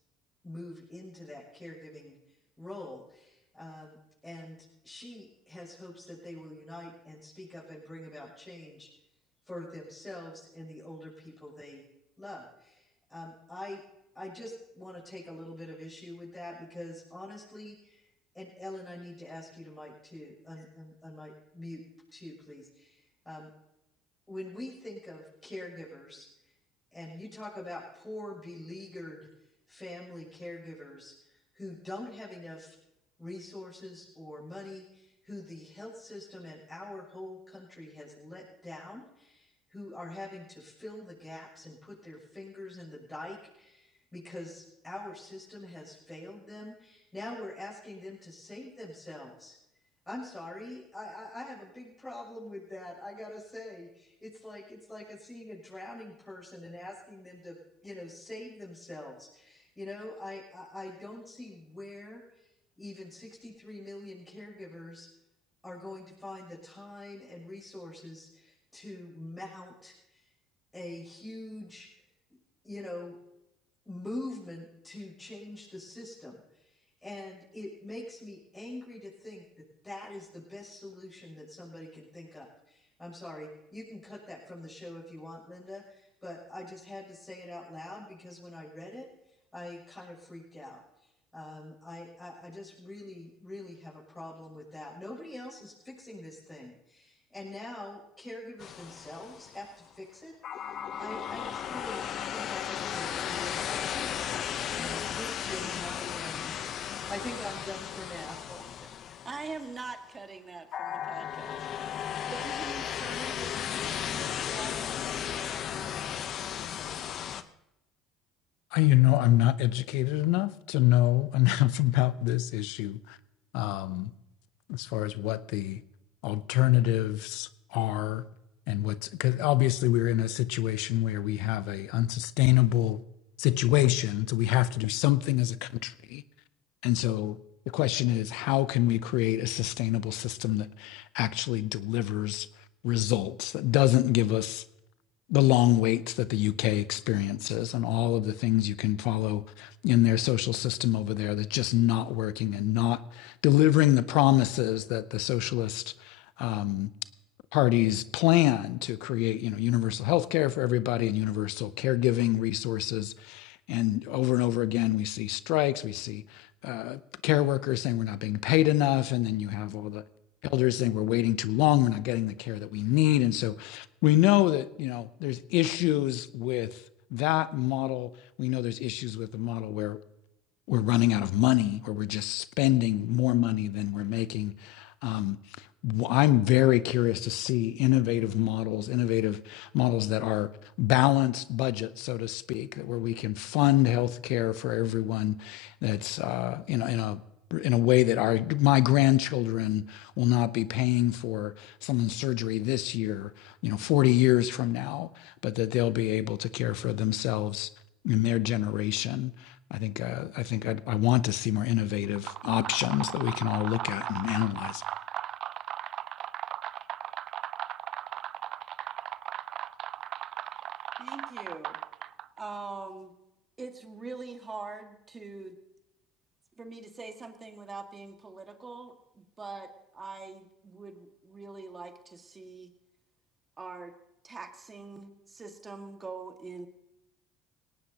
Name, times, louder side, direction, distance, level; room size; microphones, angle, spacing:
voice 1, 0.4-4.0 4.2-8.9 9.4-11.8 12.2-13.8 14.1-18.1 18.3-21.8 22.1-23.5 24.3-26.6 26.9-32.8 33.2-49.6 50.1-65.1 65.6-70.3 70.7-71.9 72.6-73.2 73.9-109.2, left 1 dB, 10° left, 7.0 m, -44 dB
sound 1, 98.6-99.6 100.4-109.9 110.7-117.4, left 9 dB, 55° left, 0.8 m, -35 dB
voice 2, 109.3-115.6 221.0-221.8 222.4-223.1 223.6-225.6 226.6-232.7 233.6-233.9 234.2-236.7, right 4 dB, 25° right, 1.8 m, -43 dB
voice 3, 118.7-123.2 123.5-124.1 124.7-125.8 126.2-128.3 128.7-133.0 133.4-136.2 136.8-137.4 137.7-142.5 142.8-144.6 145.3-156.9 157.5-170.0 170.4-176.8 177.1-178.1 178.4-180.0 180.7-190.5 190.8-197.2 197.5-207.7 208.0-214.8, left 16 dB, 80° left, 0.5 m, -26 dB
sound 2, 212.0-222.4, right 12 dB, 60° right, 0.4 m, -37 dB
19.5 x 18.0 x 2.9 m
supercardioid pair, 95°, 0 cm